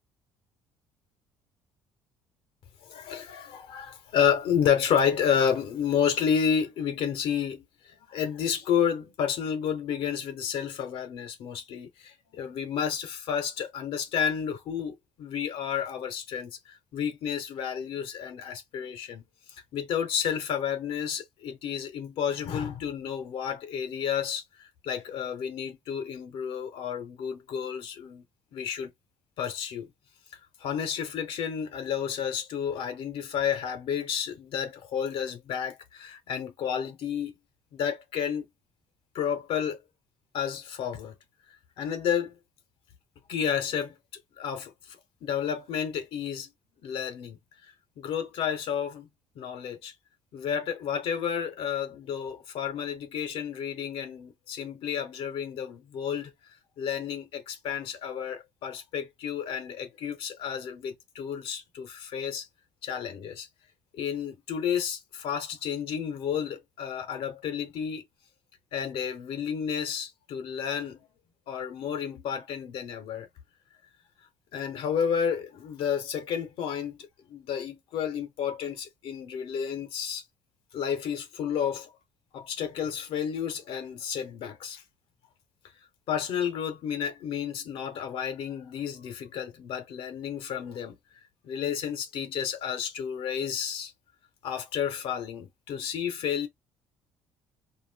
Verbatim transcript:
Uh, that's right. Um mostly, we can see at this core, personal growth begins with self awareness. Mostly, Uh, we must first understand who we are, our strengths, weakness, values, and aspiration. Without self awareness, it is impossible to know what areas like uh, we need to improve or good goals we should pursue. Honest reflection allows us to identify habits that hold us back and quality that can propel us forward. Another key aspect of f- development is learning. Growth thrives on knowledge. What- Whatever uh, the formal education, reading, and simply observing the world, learning expands our perspective and equips us with tools to face challenges. In today's fast changing world, uh, adaptability and a willingness to learn are more important than ever. And however, the second point, the equal importance in reliance, life is full of obstacles, failures, and setbacks. Personal growth mean, means not avoiding these difficult but learning from them. Relations teaches us to rise after falling, to see failure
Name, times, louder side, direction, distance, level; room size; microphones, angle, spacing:
voice 1, 2.9-19.2 19.7-28.2 28.5-28.9 29.4-29.9 30.6-37.3 37.7-38.5 39.1-39.8 40.3-41.1 41.8-42.3 43.3-44.0 44.4-44.7 45.2-46.5 46.8-47.4 48.0-49.1 49.4-49.9 50.3-56.3 56.8-62.5 62.8-63.5 64.0-68.0 68.7-71.0 71.5-73.3 74.5-77.0 77.3-80.2 80.7-81.9 82.3-84.8 86.1-91.0 91.4-93.9 94.4-96.5, left 8 dB, 70° left, 0.9 m, -31 dB
2.5 x 2.1 x 3.4 m
supercardioid pair, 75°, 10 cm